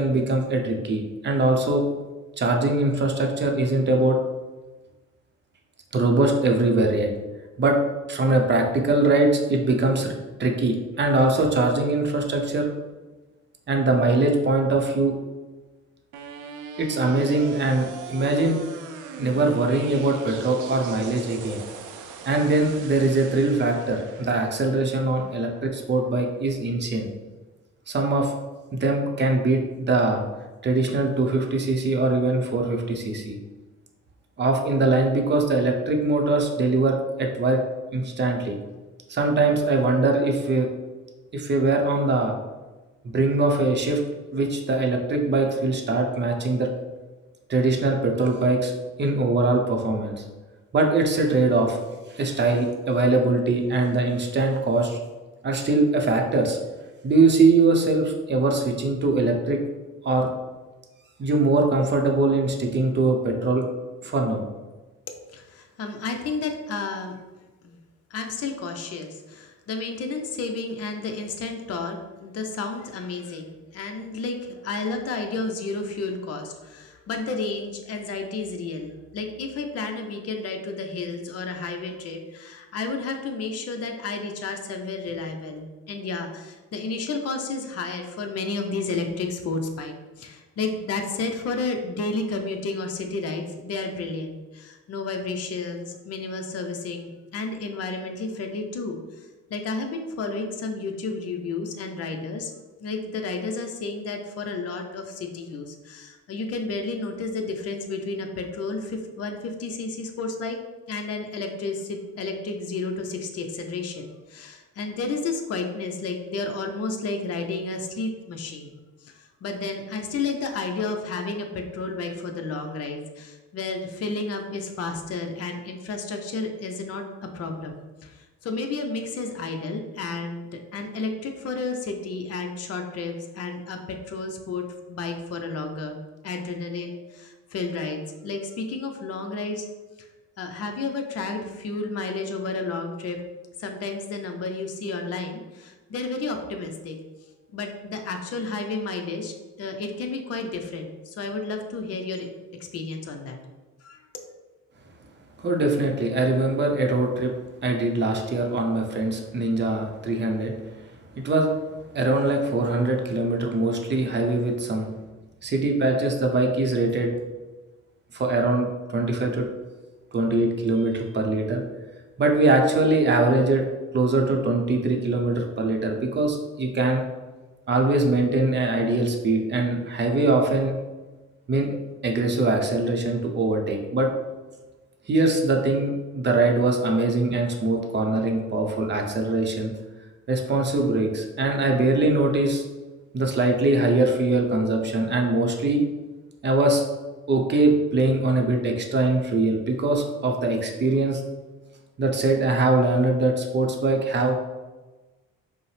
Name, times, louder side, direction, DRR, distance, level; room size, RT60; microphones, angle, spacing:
voice 1, 0.0-1.8 2.4-4.2 5.9-7.1 7.6-7.8 8.1-10.1 10.4-12.7 13.7-15.1 16.8-18.6 19.2-21.6 22.3-27.1 27.9-28.3 28.7-30.2 30.6-33.4 34.4-37.6 37.9-38.6 39.1-40.7 41.3-42.3 43.0-44.0 44.3-46.7 47.5-48.7 49.0-50.2 50.7-51.8 52.1-55.0 55.4-56.6 57.0-59.6 60.0-60.3 61.2-63.6 64.0-64.5 155.4-157.3 157.6-160.5 161.2-161.5 161.9-164.9 165.4-167.1 168.1-169.5 170.1-171.6 172.2-173.6 173.9-177.0 177.7-180.8 181.5-181.8 182.0-184.1 185.1-189.7 190.3-192.6 193.1-195.8 196.4-196.8 197.3-201.2 202.0-204.4, right 2 dB, 35° right, 2 dB, 0.7 m, -22 dB
sound 1, 16.1-26.2, right 5 dB, 85° right, 0.5 m, -40 dB
voice 2, 65.3-67.2 67.6-67.8 68.1-102.5 102.8-110.6 110.9-118.8 119.0-127.1 127.3-139.7 140.0-140.1 140.4-143.2 143.6-147.0 147.5-152.3 152.7-153.4 153.8-154.0, left 3 dB, 55° left, 4 dB, 0.6 m, -31 dB
5.2 x 2.1 x 3.3 m, 1.2 s
cardioid pair, 90°, 30 cm